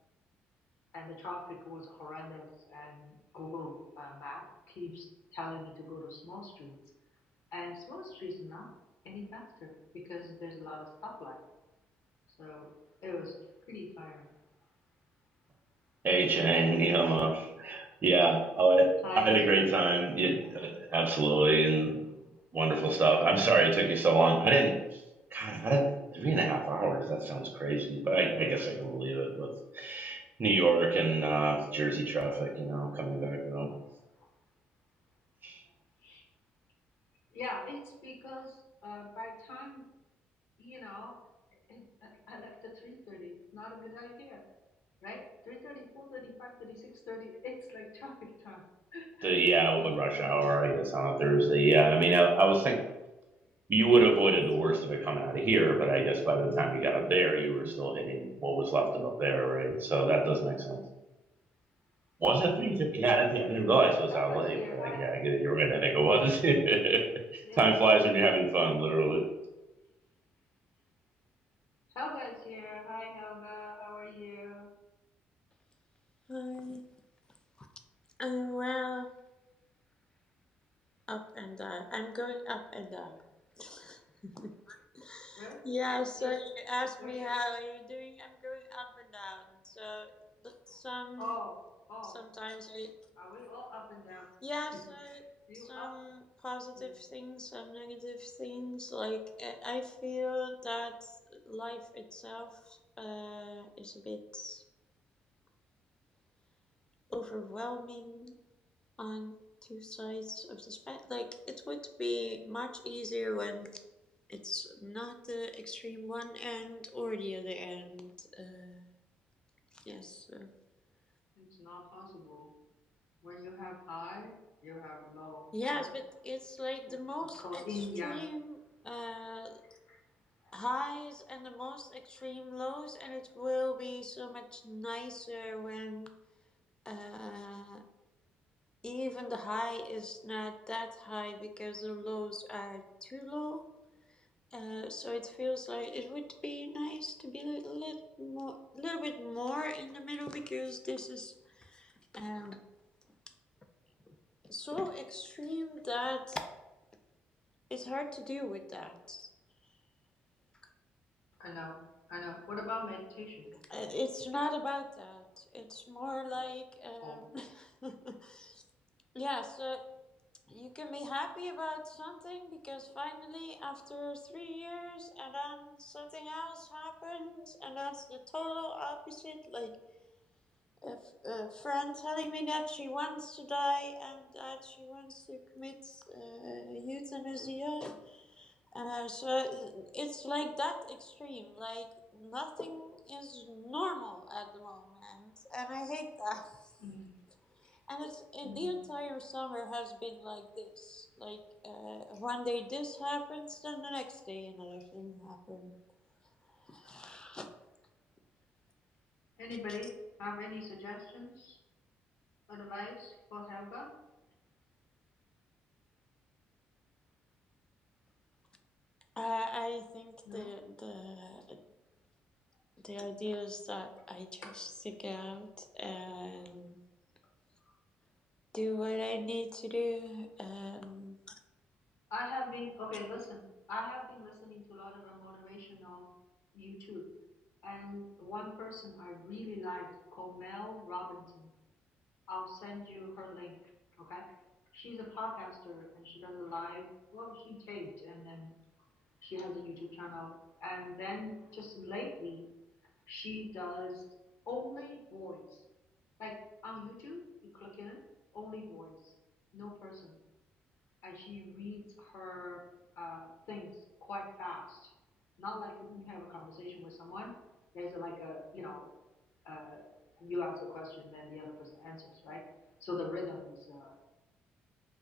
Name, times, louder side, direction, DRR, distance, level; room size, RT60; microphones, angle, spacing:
voice 1, 0.9-5.1 5.3-6.8 7.5-8.7 9.0-9.7 10.0-11.4 12.4-12.7 13.0-13.4 13.7-14.3 19.0-19.7 33.7-33.8 34.2-34.3 36.0-36.3 37.3-39.8 40.6-41.2 41.7-44.4 45.0-48.6 48.9-49.5 49.8-50.5 51.1-51.6 52.0-52.1 57.0-57.3 63.0-63.5 64.1-65.0 67.4-67.7 71.9-74.7 85.4-85.6 86.2-86.3 87.0-87.3 91.2-91.6 91.9-92.2 93.2-94.3 95.5-95.9 96.8-96.9 121.4-122.5 123.2-124.3 124.6-125.9 126.9-127.0 127.4-128.3 129.9-130.0 161.4-161.8 162.1-163.5 167.0-167.2 196.8-197.1 197.6-197.7 198.4-198.8 209.4-209.9 210.2-211.6 212.5-213.9 220.2-220.5 232.1-233.4 233.7-236.0 236.5-237.0 237.6-241.5 242.3-243.6 244.0-246.9 247.1-248.5 249.2-252.5 253.1-254.1 254.5-255.6 256.2-256.3 256.6-257.2 257.5-258.0 258.3-259.1 259.5-260.2 261.0-262.6 263.0-264.9 265.4-267.3 267.7-268.9 269.4-269.9 270.2-272.4 272.8-274.0, left 2 dB, 70° left, 0 dB, 0.6 m, -44 dB
voice 2, 16.0-18.9 19.2-22.0 22.5-25.0 25.3-33.7 35.4-35.6 49.2-52.8 53.7-60.8 62.2-67.0 67.3-69.2, right 2 dB, 40° right, 3 dB, 0.5 m, -27 dB
voice 3, 76.3-76.8 77.6-77.7 78.2-79.1 81.1-83.3 83.6-90.1 90.4-91.3 92.0-92.9 94.4-95.2 95.5-104.6 107.1-108.4 109.0-109.3 109.7-113.7 114.3-118.9 119.7-120.5 125.5-129.6 130.5-136.1 136.9-137.8 138.8-143.6 144.5-152.6 154.1-154.2 154.4-156.4 157.7-159.3 163.7-168.6 169.1-169.8 170.5-179.7 180.8-191.9 192.1-196.7 197.9-205.7 206.6-207.5 219.2-221.6 222.8-224.7 225.0-226.8 228.5-231.2, left 2 dB, 15° left, 6 dB, 0.3 m, -40 dB
2.4 x 2.2 x 2.4 m, 1.0 s
hypercardioid pair, 50°, 5 cm